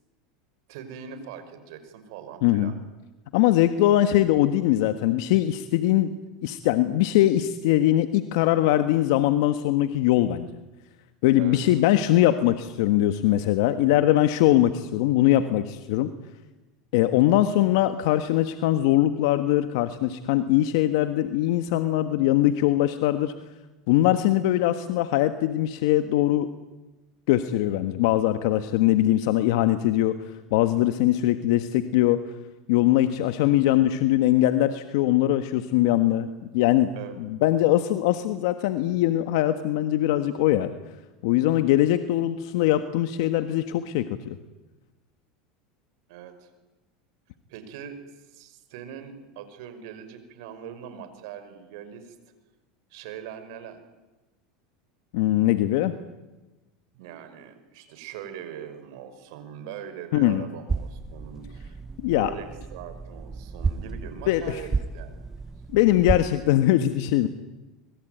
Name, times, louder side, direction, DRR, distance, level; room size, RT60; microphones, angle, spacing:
voice 1, 0.7-2.7 11.4-11.8 36.9-37.2 46.1-46.5 47.5-52.2 52.9-53.8 56.9-61.8 62.1-65.2, right 8 dB, 75° right, 10 dB, 5.5 m, -41 dB
voice 2, 2.4-2.7 3.3-6.1 6.4-10.5 11.2-16.1 16.9-23.3 23.9-26.5 27.3-30.2 30.5-32.2 32.7-36.9 37.2-40.7 41.2-44.3 55.1-55.9 60.1-60.4 62.0-62.3 64.3-64.6 65.7-67.3, left 14 dB, 75° left, 10 dB, 1.5 m, -21 dB
sound 1, 60.7-66.3, right 4 dB, 20° right, 0.9 m, -32 dB
25.5 x 22.0 x 9.3 m, 1.1 s
supercardioid pair, 115°, 2 cm